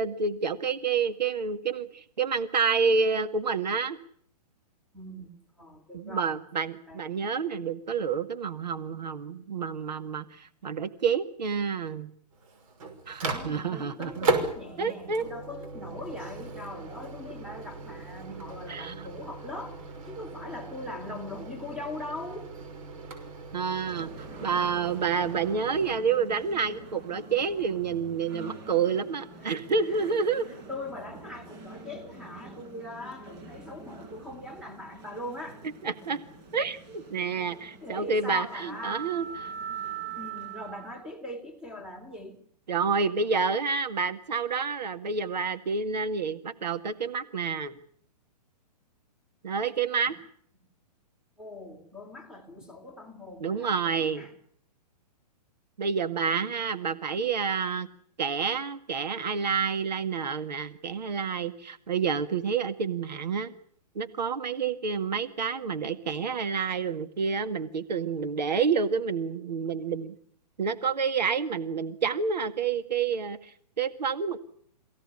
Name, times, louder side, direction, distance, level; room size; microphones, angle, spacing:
voice 1, 0.0-4.0 5.9-12.1 13.1-14.3 14.8-15.2 18.7-18.9 23.5-30.5 35.8-36.2 36.5-39.5 42.7-47.7 49.4-50.2 53.4-54.3 55.8-57.9 58.2-63.5 64.0-70.1 70.6-73.5 73.8-74.4, right 5 dB, 90° right, 2.1 m, -29 dB
voice 2, 4.9-5.3 5.6-6.4 6.9-7.0 13.2-19.8 20.1-22.5 29.4-29.5 29.8-30.1 30.7-35.6 36.9-37.0 37.8-39.1 40.2-42.4 51.4-54.3, left 2 dB, 5° right, 3.5 m, -41 dB
Microwave oven, 12.3-26.0, right 3 dB, 55° right, 5.8 m, -37 dB
sound 1, 23.9-41.0, right 5 dB, 35° right, 5.1 m, -44 dB
27.5 x 16.5 x 9.9 m
hypercardioid pair, 150°, 21 cm